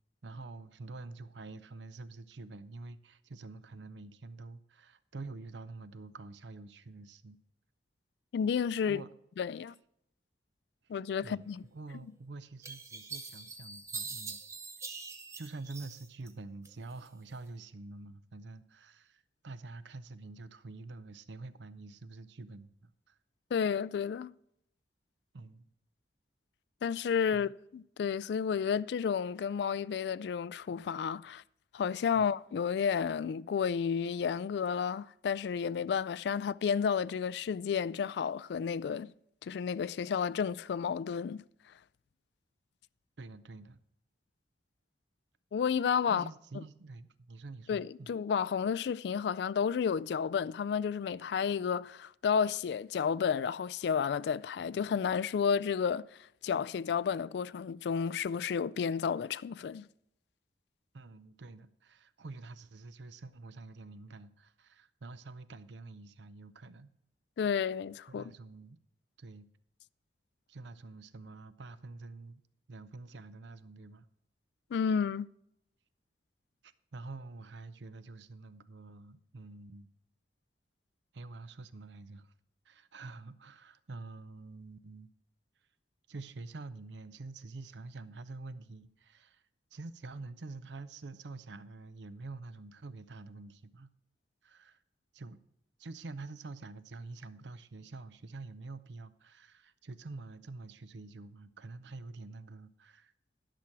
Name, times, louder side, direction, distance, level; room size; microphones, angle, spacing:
voice 1, 0.2-7.4 8.9-9.1 11.2-14.4 15.3-23.2 25.3-25.7 27.3-27.5 32.1-32.2 43.2-43.8 46.1-48.1 60.9-66.9 68.1-68.8 69.2-69.5 70.5-72.4 72.7-74.1 76.6-79.9 81.1-82.3 82.7-85.1 86.1-89.4 89.7-93.9 94.4-94.8 95.1-95.4 95.8-103.1, right 3 dB, 80° right, 0.6 m, -47 dB
voice 2, 8.3-9.0 9.4-9.7 10.9-11.6 23.5-24.3 26.8-31.4 31.7-39.1 39.4-41.4 45.5-46.2 46.5-46.6 47.7-56.1 56.4-59.8 67.4-68.2 74.7-75.3, left 7 dB, 65° left, 0.3 m, -31 dB
sound 1, 11.9-12.0 12.6-16.3 16.6-17.4, right 4 dB, 15° right, 0.8 m, -43 dB
11.5 x 6.1 x 5.9 m
head